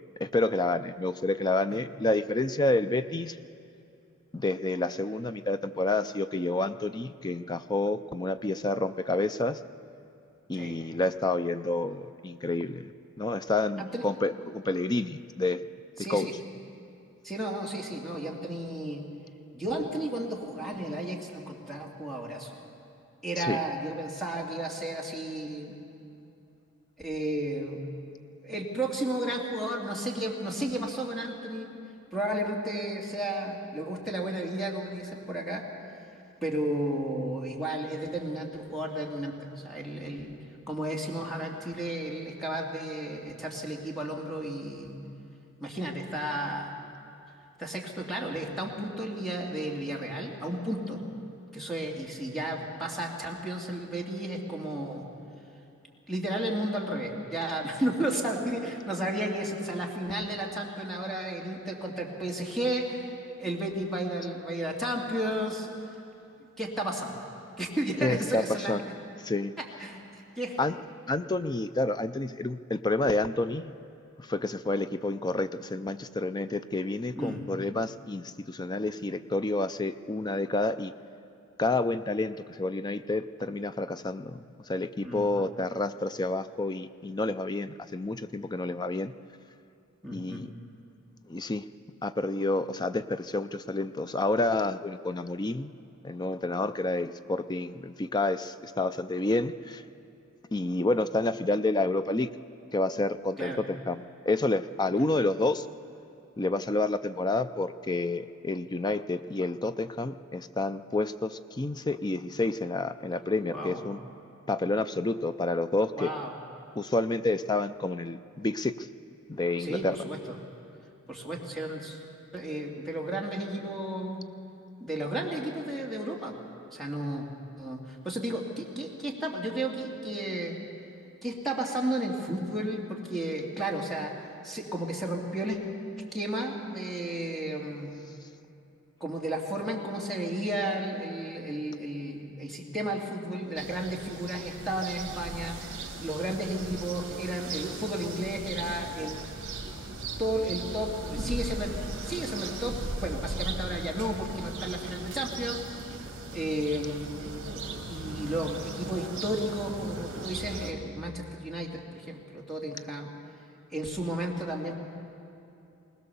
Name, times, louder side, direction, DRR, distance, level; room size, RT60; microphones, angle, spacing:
voice 1, 0.2-3.4 4.3-9.6 10.5-12.9 13.2-15.6 16.1-16.3 23.4-23.6 68.0-68.9 69.2-69.5 70.6-70.8 71.1-73.7 74.2-80.9 81.6-89.1 90.1-90.5 91.3-91.7 92.0-95.7 96.0-99.8 100.5-102.3 102.7-105.7 106.4-114.0 114.5-116.1 116.8-118.9 119.3-120.0, left 2 dB, 20° left, 12 dB, 0.4 m, -29 dB
voice 2, 16.0-16.3 17.2-19.1 19.5-22.5 23.2-25.8 27.0-27.8 28.4-31.7 32.1-35.7 36.4-40.4 40.7-45.0 45.6-46.7 47.6-51.0 51.5-55.1 56.1-63.1 63.4-65.7 66.6-67.2 67.6-68.8 69.6-70.6 77.1-77.4 85.0-85.3 90.0-90.4 103.4-103.6 113.5-113.8 115.9-116.4 119.6-120.4 121.1-122.0 122.3-124.2 124.8-126.3 126.7-127.2 127.6-130.6 131.2-134.2 134.4-135.6 136.0-138.0 139.0-149.3 150.2-151.8 152.0-155.9 156.3-157.2 157.9-163.1 163.7-164.8, right 1 dB, ahead, -2 dB, 2.4 m, -33 dB
sound 1, 143.6-160.7, right 2 dB, 60° right, 2.5 m, -38 dB
21.0 x 19.0 x 7.0 m, 2.7 s
head